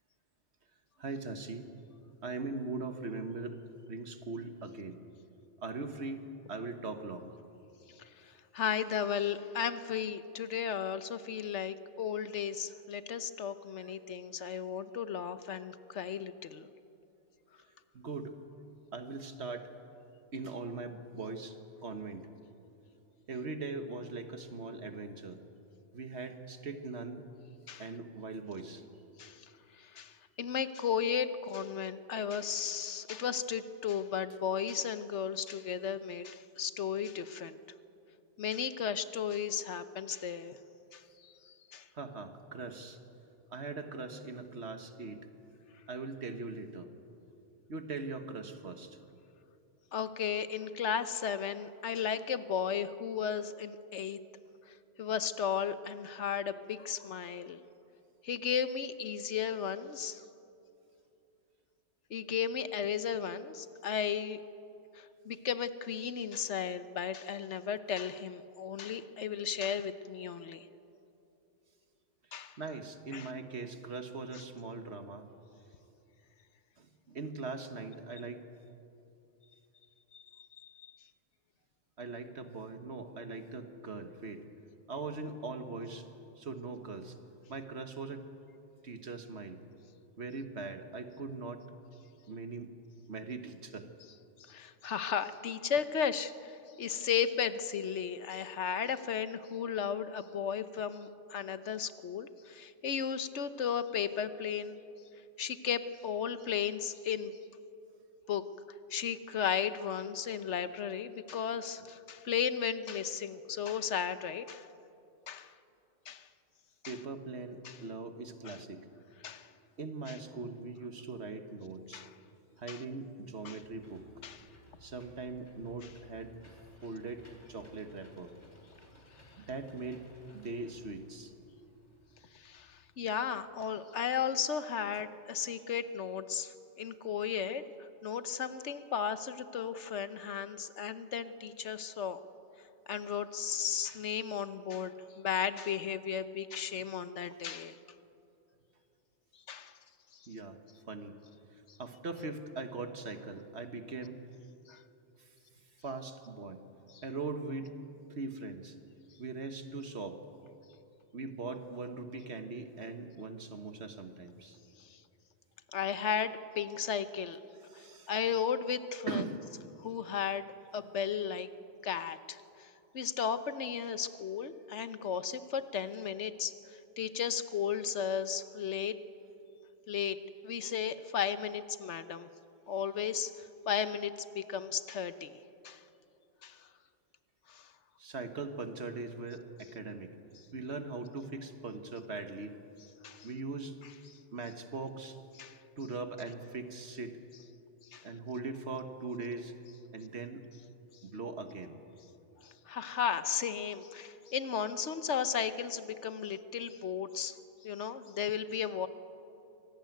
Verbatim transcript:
Hi Chashi, I am in mood of remembering school again. Are you free? I will talk long. Hi Dhaval, I'm free. Today I also feel like old days. Let us talk many things. I want to laugh and cry little. Good. I will start in all my boys' convent. Every day was like a small adventure. We had strict nun and wild boys. In my co-ed convent, I was it was strict too, but boys and girls together made story different. Many crush stories happens there. Haha, crush. I had a crush in a class eight. I will tell you later. You tell your crush first. Okay, in class seven, I like a boy who was in eighth. He was tall and had a big smile. He gave me easier ones He gave me eraser once. I became a queen inside, but I'll never tell him. Only I will share with me only. Nice. In my case, crush was a small drama. In class ninth, I like I liked a boy. No, I liked a girl. Wait, I was in all boys, so no girls. My crush was a teacher smile. Very bad. I could not many marry teacher. Haha, teacher crush is safe and silly. I had a friend who loved a boy from another school. He used to throw a paper plane. She kept all planes in book. She cried once in library because plane went missing. So sad, right? Paper plane love is classic. In my school, we used to write notes, hiding geometry book. Sometime note had folded chocolate wrapper. That made day sweets. Yeah, all, I also had a secret notes in co-ed. Notes something passed through friend hands and then teacher saw and wrote s- name on board. Bad behavior, big shame on that day. Yeah, funny. After fifth, I got cycle. I became fast boy. I rode with three friends. We raced to shop. We bought one rupee candy and one samosa sometimes. I had pink cycle. I rode with friends who had a bell like cat. We stopped near a school and gossiped for ten minutes. Teacher scolds us late Late. We say five minutes, madam. Always five minutes becomes thirty. Cycle puncture days were academic. We learned how to fix puncture badly. We used matchbox to rub and fix it and hold it for two days and then blow again. Haha, same. In monsoons, our cycles become little boats. You know, there will be a water.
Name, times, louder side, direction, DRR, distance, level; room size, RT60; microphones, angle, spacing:
voice 1, 1.0-1.7 2.2-3.6 3.9-5.0 5.6-7.4 13.8-13.9 17.9-18.4 18.9-19.7 20.3-21.6 21.8-22.3 23.3-25.4 25.9-27.3 27.8-28.8 41.9-43.0 43.5-45.3 45.9-46.9 47.7-49.0 72.6-75.3 76.8-78.4 82.0-84.4 84.9-86.1 86.4-87.2 87.5-88.2 88.8-89.6 90.2-91.6 92.3-92.7 93.1-93.9 111.5-111.6 116.9-118.9 119.8-122.0 122.6-124.1 124.8-126.3 126.8-128.3 129.4-130.0 130.3-131.3 150.3-150.6 150.9-151.2 151.5-154.2 155.2-155.3 155.8-156.6 157.0-157.7 158.2-158.8 159.2-160.2 161.1-164.6 167.7-168.1 169.1-169.4 188.0-190.2 190.5-192.6 193.2-193.8 194.3-195.2 195.8-197.2 198.0-199.5 199.9-200.5 201.0-201.8, right 3 dB, 65° right, 7 dB, 1.7 m, -41 dB
voice 2, 8.0-16.7 27.7-27.9 29.2-29.5 29.8-37.6 38.4-40.6 40.9-41.9 49.9-54.2 54.7-57.6 58.2-60.2 62.1-64.4 64.9-70.7 72.3-72.6 73.1-73.3 80.1-80.9 94.4-104.8 105.4-107.4 108.3-108.4 108.9-114.7 115.3-115.5 116.1-116.3 116.8-117.0 117.6-117.8 118.4-118.6 119.2-119.5 120.1-120.2 121.9-122.1 122.7-122.8 123.4-123.6 124.2-124.4 132.3-142.2 142.9-147.8 149.5-149.8 150.1-150.3 151.7-151.8 154.7-154.8 156.9-157.0 164.8-165.0 165.7-167.4 167.7-169.2 169.8-170.5 170.7-171.5 171.8-179.0 179.9-180.2 180.4-182.3 182.7-185.3 185.6-185.8 186.4-186.7 187.5-187.7 193.0-193.3 194.1-194.2 195.4-195.6 197.9-198.1 202.4-207.4 207.6-208.9, left 8 dB, 75° left, 12 dB, 1.2 m, -35 dB
Engine / Mechanisms, 123.6-132.6, equal, 35° left, 4.0 m, -60 dB
25.0 x 18.0 x 9.3 m, 2.7 s
omnidirectional pair, 1.2 m